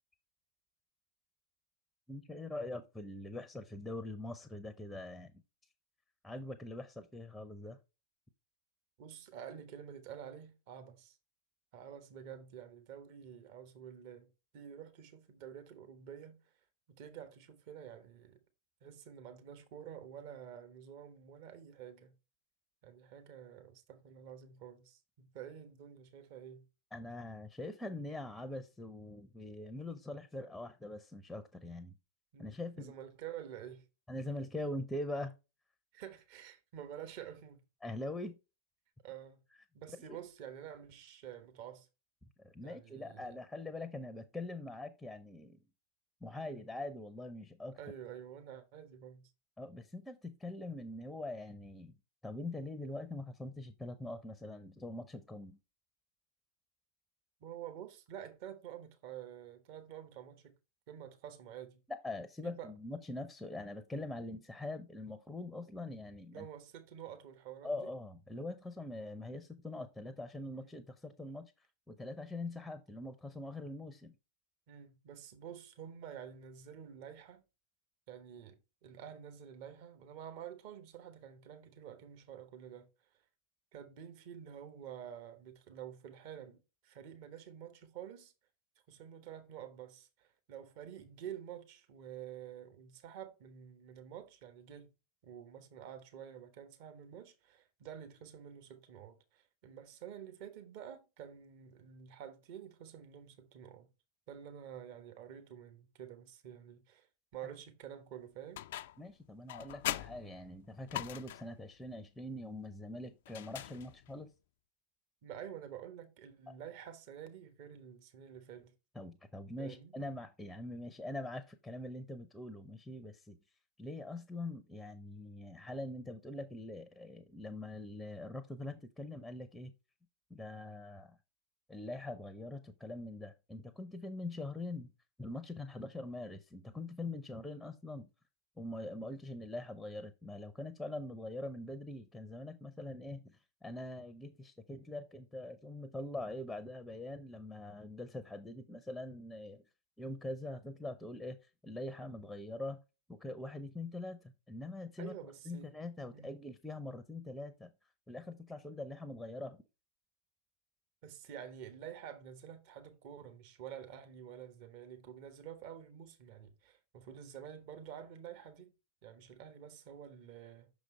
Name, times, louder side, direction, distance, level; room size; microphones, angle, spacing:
voice 1, 2.1-5.3 6.2-7.8 26.9-31.9 32.4-32.9 34.1-35.3 37.8-38.3 40.1-40.2 42.4-45.6 46.2-47.8 49.6-51.9 52.2-55.6 61.9-66.5 67.6-74.1 109.0-114.3 116.5-116.6 118.9-123.4 123.8-129.7 130.3-131.2 131.7-134.9 135.2-138.1 138.6-149.6 150.0-152.8 153.1-157.7 158.1-159.6, left 2 dB, 5° left, 0.6 m, -43 dB
voice 2, 9.0-11.2 11.7-16.4 16.9-18.4 18.8-22.2 22.8-26.7 32.3-33.9 35.9-37.6 39.0-39.4 39.7-41.9 42.6-43.4 46.4-46.7 47.8-49.3 57.4-60.6 60.9-61.8 62.4-62.7 66.3-67.9 70.5-70.7 74.7-77.4 78.1-82.9 83.7-88.3 88.9-94.9 95.2-103.9 104.3-107.1 107.3-108.6 115.2-118.7 119.6-119.9 155.0-155.8 156.1-156.3 161.0-168.7 169.0-170.7, right 9 dB, 45° right, 1.1 m, -49 dB
sound 1, 108.6-109.1 109.5-111.6 113.3-114.2, left 13 dB, 55° left, 0.3 m, -41 dB
6.2 x 5.3 x 3.1 m
figure-of-eight pair, 90°, 0 cm